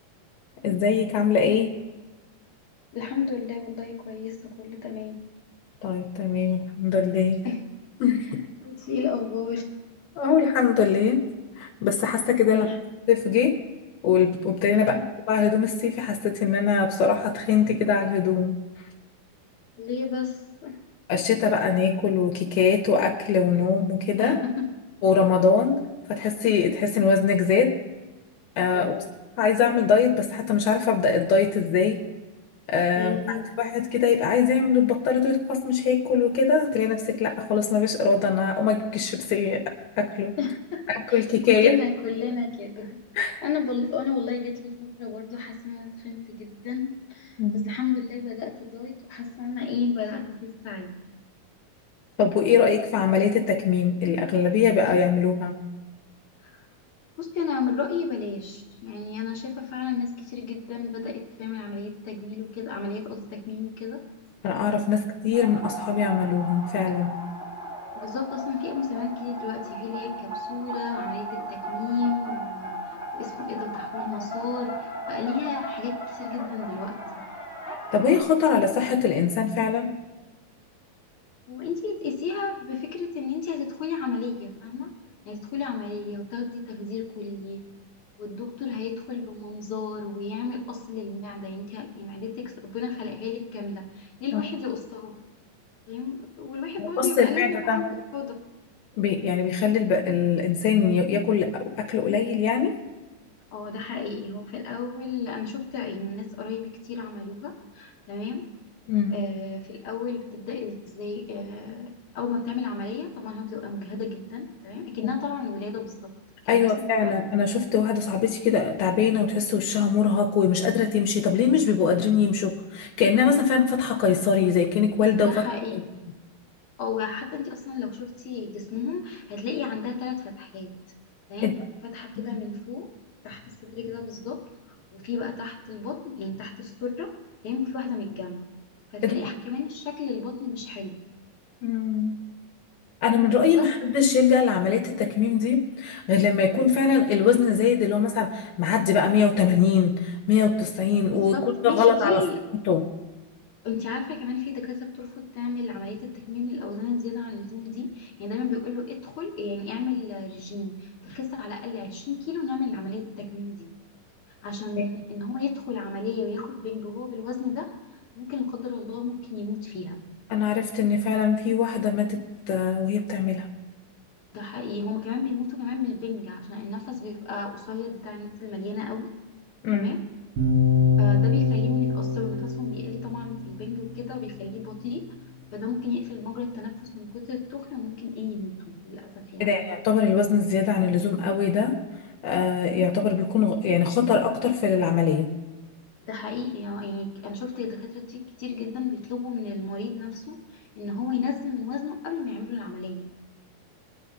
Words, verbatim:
ازيك عاملة ايه؟ الحمد لله، والله كويسة، كله تمام. طيب تمام الحمد لله. انتي ايه الأخبار؟ اهو الحمد لله. بس حاسة كده لما الح- الصيف جه وال- وابتدينا بقى مم. نحط على الهدوم الصيفي، حسيت ان انا بصراحة تخنت كده على الهدوم. ليه بس؟ الشتا بقى ناكل وكيكات واكل ونوم وكده، ورمضان فتحسي تحسي ان وزنك زاد. آه اه. وبصراحة عايزة اعمل دايت، بس حتى مش عارفة ابدأ الدايت ازاي. آه ساعات مم. الواحد كده يبقى عايز يعمل البطارية دول، خلاص مش هاكل وكده، تلاقي نفسك لا خلاص ما فيش إرادة ان انا اقوم اجيب كيس شيبسي اكله، اكل كيكاية. كلنا كلنا كده. انا بل... انا والله جات لي فترة برضه حاسة ان انا تخنت جدا. بس الحمد لله بدأت دايت وحاسة ان انا ايه بدأت اخس عادي. طب وايه رأيك في عملية التكميم اللي الأغلبية بقى يعملوها؟ بصي، انا من رأيي بلاش، يعني انا شايفة فعلا ناس كتير جدا بدأت تعمل عمليات تجميل وكده، عمليات قصدي تكميم وكده. انا اعرف ناس كتير من اصحابي عملوهم فعلا. بالظبط، اصلا في مسميات كتير دلوقتي، في اللي هي الكبسولة وعملية التكميم و... واسمه ايه ده، وتحويل مسار. بقى ليها حاجات كتير جدا دلوقتي. طب وهي خطر على صحة الإنسان فعلا؟ وانتي تقيسيها بفكرة ان انتي هتدخلي عملية، فاهمة؟ يعني تدخلي عملية وتاخدي تخدير كلي، والدكتور هيدخل بمنظار ويعمل قص للمعدة، يعني انتي معدتك ربنا خلقها لك كاملة. ليه الواحد يقصها؟ فاهم؟ والواحد برضه قص يبقى لازم المعدة يبقى عنده ده إرادة. بي يعني بيخلي الب... الإنسان ي- ياكل أكل قليل يعني؟ اه، ده حقيقي. هو في الاول انا شفت يعني ناس قرايبي كتير عملوها. تمام. مم. آه في الاول بتبداي ازاي؟ آه اول ما بتعمل عمليه طبعا هتبقى مجهده جدا، تمام، اكنها طبعا الولاده بالظبط، اكنها ايوه مثلا فعلا، انا شفت واحده صاحبتي كده تعبانه وتحس وشها مرهق ومش قادره تمشي. طب ليه مش بيبقوا قادرين يمشوا؟ كانها مثلا فعلا فاتحه قيصري، زي كانك والده ده وفاتحه حقيقي. قيصري. او حتى انت اصلا لو شفتي جسمهم هتلاقي عندها ثلاث فتحات. تمام. فتحه كده من فوق تحت الصدر كده بالظبط، وفي بقى تحت البطن يعني تحت السره. تمام. وفي واحده من الجنب. فتلاقي كمان الشكل البطن مش حلو. مم. انا من رايي ما بس حدش يلجا لعمليه التكميم دي غير لما يكون فعلا الوزن زايد، اللي هو مثلا معدي بقى مية وتمانين مية وتسعين وكل بالظبط، ده ماشي غلط على دي. صحته. انت عارفه كمان في دكاتره بترفض تعمل عمليه التكميم للاوزان الزياده عن اللزوم دي، يعني دايما بيقولوا ادخل يعني اعمل رجيم تخس على الاقل عشرين كيلو نعمل عمليه التكميم دي. عشان ان هو يدخل عمليه وياخد بنج وهو بالوزن ده، ممكن لا قدر الله ممكن يموت فيها. انا عرفت ان فعلا في واحده ماتت آه، وهي بتعملها. ده حقيقي. هما كمان بيموتوا كمان من البنج عشان النفس بيبقى قصير بتاع الناس المليانه قوي. تمام. مم. فده بيخليهم يتأثروا، نفسهم بيقل طبعا في البنج وكده وبيخليه بطيء. فده ممكن يقفل مجرى التنفس من كتر التخن، وممكن ايه يموتوا للأسف كده يعني. يعني يعتبر الوزن الزياده عن اللزوم قوي ده آه، يعتبر بيكون غ- يعني خطر اكتر في العمليه. ده حقيقي. يعني أنا شفت دكاترة كتير كتير جدا بيطلبوا من المريض نفسه إن هو ينزل من وزنه قبل ما يعملوا العملية.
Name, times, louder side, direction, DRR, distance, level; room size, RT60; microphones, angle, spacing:
voice 1, 0.6-1.7 5.8-7.4 8.0-8.4 10.2-11.2 11.6-12.7 13.1-13.5 14.0-14.9 15.3-18.6 21.1-24.3 25.0-25.8 26.1-27.7 28.6-28.9 29.4-32.0 32.7-33.2 33.6-39.6 40.0-40.3 40.9-41.7 43.2-43.3 47.4-47.7 52.2-55.6 64.4-67.2 77.9-79.9 94.3-94.4 96.8-97.8 99.0-102.7 108.9-109.2 115.0-115.2 116.5-125.5 125.7-125.8 131.4-131.5 139.0-139.1 141.6-142.2 143.0-151.3 151.6-152.2 152.7-152.8 164.8-164.9 170.3-172.2 172.5-173.5 179.6-179.9 189.4-191.7 192.2-195.3, left 7 dB, 80° left, 1 dB, 2.8 m, -22 dB
voice 2, 2.9-5.2 7.4-7.6 8.2-8.3 8.6-9.7 12.5-12.8 14.7-15.1 19.8-20.8 24.2-24.7 28.7-29.1 33.0-33.4 40.4-40.8 41.1-51.0 57.2-64.0 68.0-77.3 81.5-84.9 85.3-87.6 88.2-95.2 95.9-97.8 98.1-98.3 103.5-108.5 109.1-116.1 116.5-116.7 117.0-117.1 125.3-126.0 126.8-130.7 131.3-131.5 131.8-132.9 133.2-134.4 134.9-137.1 137.4-138.4 138.9-141.0 143.5-143.7 151.1-152.4 153.6-163.7 164.4-167.7 168.2-170.0 174.3-179.1 179.7-180.0 181.0-185.1 185.5-189.6 196.0-200.4 200.8-203.1, left 5 dB, 60° left, -1 dB, 2.6 m, -32 dB
sound 1, 65.3-78.2, right 1 dB, ahead, 2.8 m, -36 dB
sound 2, 180.4-184.4, left 5 dB, 65° right, 5.4 m, -24 dB
25.5 x 10.0 x 2.7 m, 1.2 s
omnidirectional pair, 4.3 m